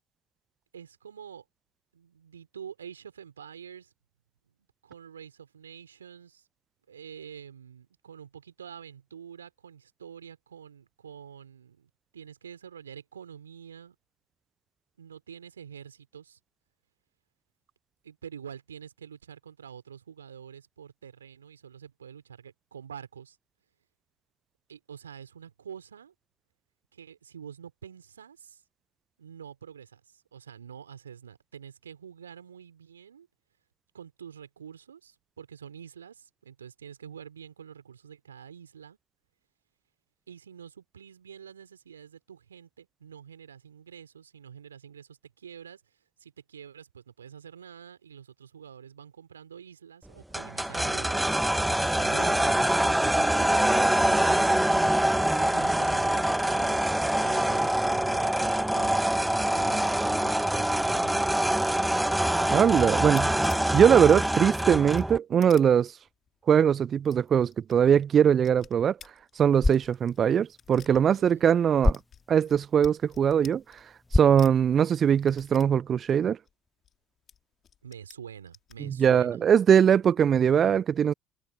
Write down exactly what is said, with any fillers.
es como, di tú, Age of Empires con Race of Nations, eh, con un poquito de aventura, con historia, con, con... tienes que desarrollar economía, no tienes ejércitos, pero igual tienes que luchar contra otros jugadores por terreno y solo se puede luchar con barcos. Y, o sea, es una cosa que si vos no pensás, no progresás. O sea, no haces nada. Tenés que jugar muy bien con tus recursos, porque son islas, entonces tienes que jugar bien con los recursos de cada isla. Y si no suplís bien las necesidades de tu gente, no generas ingresos. Si no generas ingresos, te quiebras. Si te quiebras, pues no puedes hacer nada. Y los otros jugadores van comprando islas. Anda, bueno, yo la verdad, tristemente, uno de los juegos o tipos de juegos que todavía quiero llegar a probar son los Age of Empires, porque lo más cercano a estos juegos que he jugado yo son, no sé si ubicas Stronghold Crusader. Me suena, me suena. Ya, es de la época medieval, que tiene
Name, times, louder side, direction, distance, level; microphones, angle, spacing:
voice 1, 0.7-1.4 1.9-3.9 4.8-6.5 6.9-14.0 15.0-16.4 18.0-23.4 24.7-26.1 26.9-28.6 29.2-33.3 33.9-39.0 40.3-54.7 55.4-56.8 57.2-61.4 71.0-71.5 77.8-79.4, right 8 dB, 85° right, 3.7 m, -47 dB
sound 1, 50.3-65.2, right 1 dB, 5° right, 1.2 m, -25 dB
sound 2, 62.1-66.4 66.6-66.7 67.0-67.8 68.0-71.5 71.8-74.1 74.4-76.9 77.3-78.1 78.5-79.1, left 8 dB, 40° left, 3.5 m, -51 dB
voice 2, 62.5-63.4 63.7-65.9 66.5-69.0 69.4-72.0 72.3-73.6 74.1-76.4 78.9-81.1, right 8 dB, 40° right, 0.3 m, -21 dB
swing ruler reversed, 69.4-75.4, left 2 dB, 15° left, 1.5 m, -32 dB
figure-of-eight pair, 60°, 0 cm